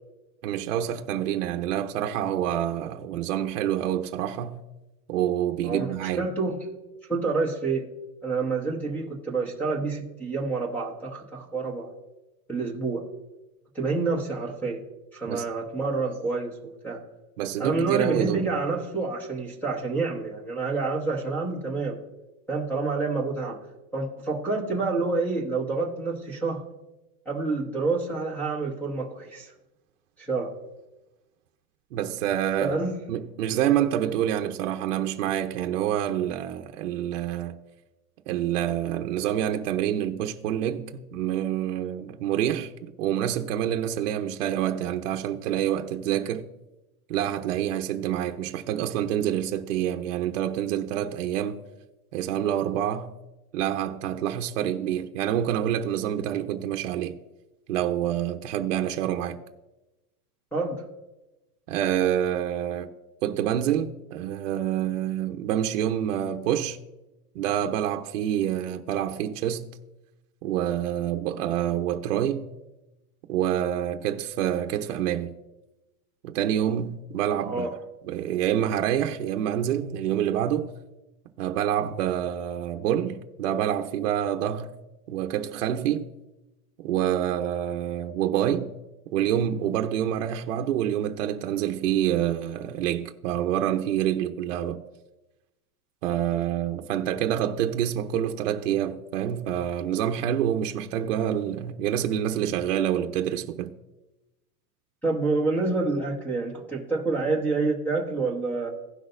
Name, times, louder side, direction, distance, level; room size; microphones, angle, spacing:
voice 1, 0.4-4.6 5.1-6.3 15.3-15.5 17.4-18.5 31.9-32.8 33.1-37.6 38.3-46.5 47.1-51.6 52.1-53.1 53.5-57.2 57.7-59.4 61.7-62.9 63.2-66.8 67.3-69.7 70.4-72.5 73.3-75.4 76.2-77.7 78.0-80.7 81.4-84.7 85.1-86.1 86.8-88.7 89.1-94.8 96.0-103.7, right 10 dB, 55° right, 0.8 m, -27 dB
voice 2, 5.6-6.7 7.1-7.9 8.2-11.9 12.5-13.0 13.7-14.8 15.1-17.0 17.6-22.0 22.5-23.6 23.9-26.6 27.3-29.5 30.2-30.5 32.6-32.9 60.5-60.8 77.5-77.7 105.0-108.7, right 3 dB, 5° left, 1.0 m, -28 dB
16.5 x 6.1 x 2.6 m
supercardioid pair, 175°, 45 cm